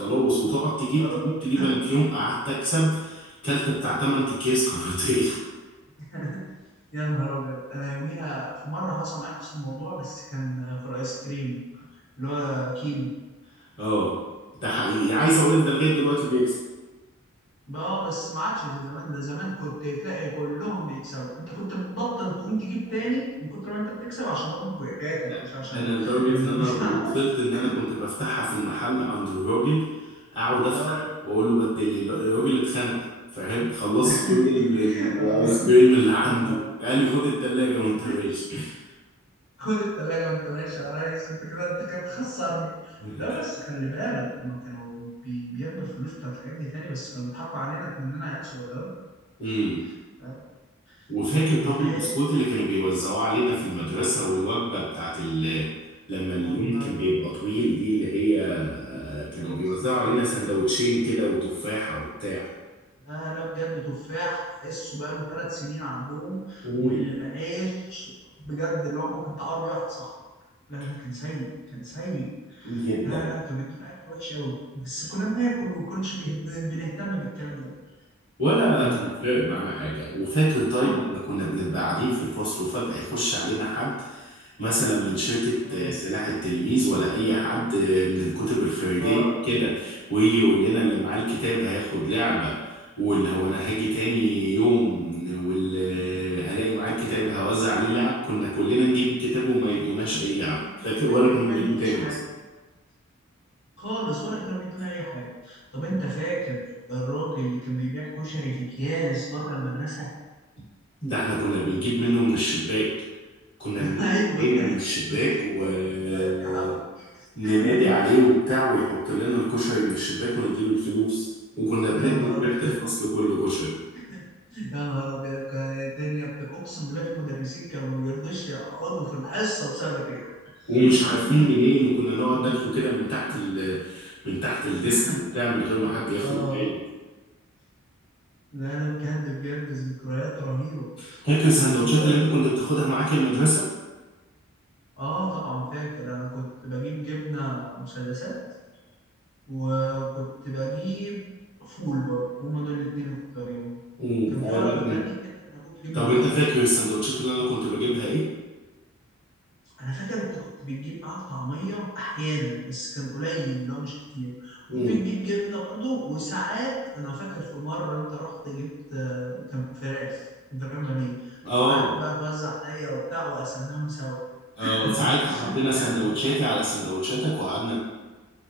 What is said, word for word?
ترقص وتقعد تجيب ممكن يبقى في يوم قعدت اكسب كلت بتاع تمن اكياس كاراتيه. يا نهار ابيض، انا يوميها في مره حصل معايا نفس الموضوع بس كان في الايس كريم اللي هو كيمو. اه ده حقيقي، عايز اقول ان ده لغايه دلوقتي بيكسب. اه بس ما عادش زي زمان، ده زمان كنت تلاقي كلهم بيكسبوا، انت كنت مبطل تقوم تجيب تاني من كتر ما انت بتكسب عشان تاخد كويكات مش عشان. انا لدرجه ان انا مش معقول. وصلت ان انا كنت بفتحها في المحل عند الراجل، اقعد افتح اه واقول له بدل لي، الراجل اتخانق فاهم، خلصت كل ال- الايس كريم اللي عنده، قال لي خد التلاجة وانت ماشي. خد التلاجة وانت ماشي يا ريس، انت كده انت كده بتخسرني. لا بس خلي بالك هما كانوا بي- بياخدوا الفلوس بتاعت الحاجات دي تاني، بس كانوا بيضحكوا علينا مننا عيال صغيرة. امم فاهم؟ وفاكر طب ايه. البسكوت اللي كانوا بيوزعوه علينا في المدرسة، والوجبة بتاعت ال لما يا اليوم كان نهار بيبقى طويل دي، اللي هي آه، كانوا بيوزعوا علينا سندوتشين كده وتفاحة وبتاع. لا لا بجد تفاح تحسه بقاله ثلاث سنين عندهم، مم. والعيش بجد اللي هو ممكن تقضي واحد صاحبك. لا لا كان سيء كان سيء. لا جدا. لا كان بيدونا اكل وحش قوي، بس كنا بناكل وما كناش بيه- بنهتم بالكلام ده. ولا كان لا فارق معانا حاجة. وفاكر طيب اه لما كنا بنبقى قاعدين في الفصل وفجأة يخش علينا حد مثلا من شركة آه، اه سلاح التلميذ ولا أي حد آه، من الكتب الخارجية اه كده، ويجي يقول لنا اللي معاه الكتاب هياخد لعبة، واللي هو أنا هاجي تاني يوم واللي هلاقي معاه الكتاب هوزع عليه لعب، كنا كلنا نجيب الكتاب وما يدوناش أي لعب، فاكر، ولا كنا وما بنجيبه يدوناش تاني أصلا. حاجه خالص، ولا كانوا بيدونا اي حاجه. طب انت فاكر الراجل اللي كان بيبيع كشري في اكياس بره المدرسه؟ ده احنا كنا بنجيب منه من الشباك، كنا بنجيب ايوه علينا من الشباك يا وننادي عم. عليه وبتاع ويحط لنا الكشري من الشباك ونديله الفلوس، وكنا يا بناكل نهار ريحة ابيض، الفصل كله كشري. يا نهار ابيض، كان الدنيا بت- اقسم بالله في مدرسين كانوا ما بيرضوش يقعدوا في الحصه بسببك انت. ومش عارفين منين، وكنا نقعد ناكله كده من تحت ال من تحت الديسك وبتاع من غير ما حد ياخد اه باله. لا لا بجد بجد ذكريات رهيبه. فاكر السندوتشات اللي انت و كنت بتاخدها معاك المدرسة؟ اه طبعا فاكر، انا كنت بجيب جبنه مثلثات، وكنت بجيب فول برضه، هما دول الاتنين اللي كنت بجيبهم. امم كان في اه لا وجبه انا. تانية كده انا كنت بجيب طب انت اللوز. فاكر السندوتشات اللي انا كنت بجيبها ايه؟ انا فاكر انت كنت بتجيب معاك طعميه احيانا بس كان قليل اللي هو مش كتير، امم وبتجيب جبنه برضه، وساعات انا فاكر في مره انت رحت جبت آه، كان فراخ كان فراخ بانيه، وقعدت اه بقى توزع عليا وبتاع وقسمناهم سوا. اه ساعتها حطينا سندوتشاتي على سندوتشاتك وقعدنا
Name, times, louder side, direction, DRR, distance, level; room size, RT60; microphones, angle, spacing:
voice 1, 0.0-5.4 13.8-14.1 14.6-16.6 25.7-29.9 30.3-32.9 33.3-38.7 43.0-43.1 49.4-49.8 51.1-55.7 56.1-62.4 66.6-67.0 72.6-73.3 78.4-89.2 89.5-102.2 111.0-112.9 113.6-114.1 114.4-116.8 117.3-121.3 121.6-123.8 130.7-136.8 141.0-143.6 154.0-155.0 155.9-158.3 164.7-165.0 171.4-171.9 174.6-177.7, right 1 dB, 25° left, -11 dB, 0.9 m, -24 dB
voice 2, 6.9-11.6 12.2-13.1 17.7-27.2 27.5-27.7 30.7-31.0 32.4-32.5 34.0-34.4 34.8-35.7 36.2-36.6 38.0-38.3 39.6-48.9 50.2-50.4 50.9-51.0 51.3-52.0 56.3-57.0 59.4-60.3 63.0-68.1 68.4-70.1 70.7-77.7 78.8-79.1 80.8-81.0 85.6-85.9 89.0-89.3 100.6-100.7 101.1-102.2 103.8-106.6 106.9-110.1 113.8-114.7 115.1-117.1 117.4-117.9 121.9-122.7 123.9-124.2 124.5-130.3 130.8-131.5 133.3-133.4 134.8-135.2 136.2-136.7 138.5-141.3 141.5-142.1 145.0-148.4 149.5-151.2 151.6-153.8 154.3-155.2 155.5-156.4 159.8-170.3 170.5-174.2 174.6-176.1, right 1 dB, 55° left, -8 dB, 0.9 m, -31 dB
2.9 x 2.0 x 2.5 m, 1.2 s
head